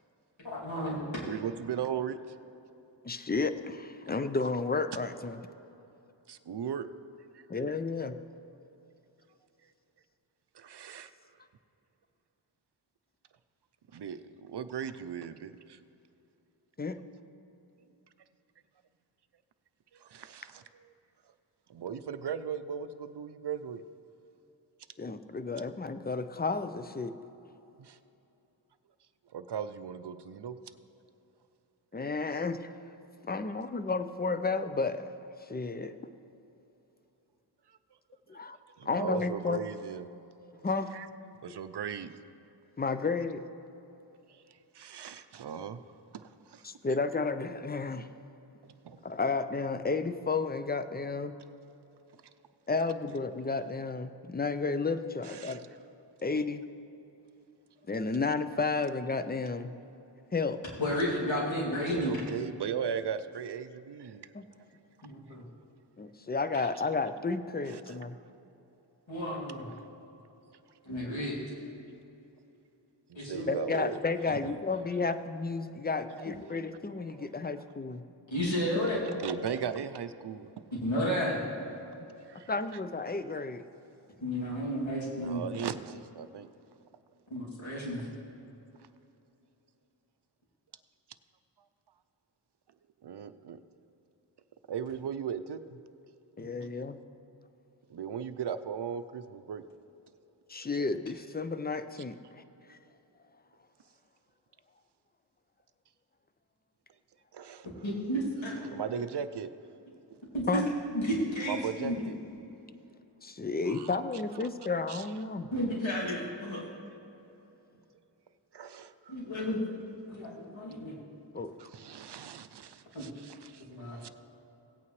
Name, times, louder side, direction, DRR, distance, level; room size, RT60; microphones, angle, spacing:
voice 1, 0.4-1.0 60.8-62.1 65.0-65.4 69.1-69.7 70.9-71.4 73.1-73.5 76.3-76.4 78.3-79.0 80.8-81.4 84.2-85.4 87.3-88.1 107.8-108.7 110.3-110.6 110.9-112.0 115.5-116.6 119.1-119.6 120.1-121.0 121.3-121.4 122.9-123.0 123.7-124.0, equal, 90° left, -6 dB, 2.6 m, -32 dB
voice 2, 1.2-2.4 6.3-6.9 7.3-7.5 10.5-11.1 13.9-15.8 19.9-20.9 21.7-23.8 27.8-28.0 29.3-30.6 37.7-37.8 38.3-38.4 38.8-40.1 40.9-41.1 41.4-42.2 44.3-45.8 46.1-46.7 48.8-49.0 55.2-55.6 61.9-64.3 66.6-66.7 67.7-68.0 73.1-74.0 74.3-74.5 76.1-76.3 77.1-77.3 79.1-80.5 82.3-82.5 85.1-86.5 88.8-88.9 93.0-93.6 94.7-95.8 97.9-99.6 100.6-100.7 107.3-107.9 108.7-109.5 110.1-110.2 111.5-112.2 113.7-114.0 114.4-114.5 114.9-115.1 118.5-119.2 120.1-120.2 121.6-124.1, right 7 dB, 65° right, 12 dB, 0.6 m, -38 dB
voice 3, 3.0-5.4 7.5-8.2 16.8-17.0 25.0-27.2 31.9-32.7 33.2-35.1 35.4-36.0 38.3-38.6 38.9-39.6 40.6-40.9 42.8-43.4 46.6-48.1 49.0-51.4 52.7-55.6 56.2-56.6 57.9-59.7 60.3-60.6 64.3-64.4 66.0-68.2 73.5-78.0 82.5-83.6 96.4-97.0 100.5-102.4 102.7-102.8 110.5-110.6 113.2-115.5 121.3-121.5, left 4 dB, 20° left, 11 dB, 0.5 m, -32 dB
17.0 x 8.6 x 3.2 m, 3.0 s
wide cardioid pair, 45°, 45 cm